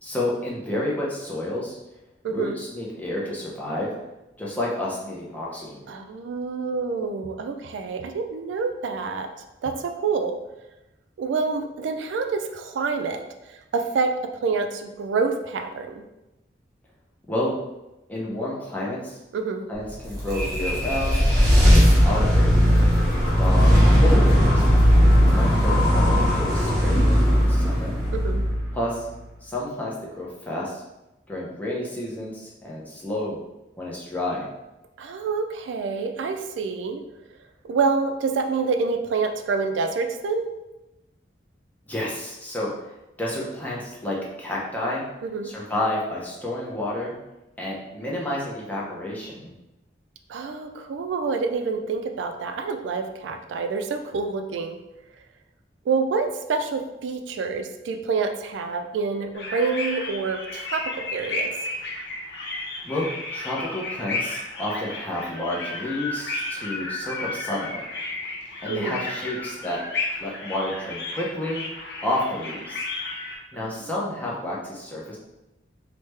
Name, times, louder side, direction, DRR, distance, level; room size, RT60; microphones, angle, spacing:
voice 1, 0.0-1.8 2.3-3.9 4.4-5.8 17.3-17.5 18.1-19.2 19.7-21.2 21.7-22.5 23.3-24.7 25.2-28.0 28.7-29.1 29.4-30.8 31.3-33.4 33.8-34.5 41.9-42.7 43.2-45.0 45.4-47.1 47.6-49.5 62.8-67.8 68.6-69.8 70.2-71.6 72.0-72.9 73.5-75.2, left 1 dB, 10° left, -5 dB, 0.5 m, -30 dB
voice 2, 2.2-2.6 5.9-9.3 9.6-10.4 11.2-14.1 14.4-16.0 19.3-19.7 24.1-24.3 28.1-28.4 35.0-37.0 37.6-40.5 45.2-45.5 50.3-54.8 55.9-61.5 68.7-69.0 73.6-74.2, right 4 dB, 90° right, 6 dB, 0.3 m, -27 dB
sound 1, 19.9-29.2, equal, 20° right, 0.8 m, -18 dB
sound 2, 59.3-73.4, left 2 dB, 70° left, 0.6 m, -33 dB
3.1 x 2.1 x 3.2 m, 0.97 s
head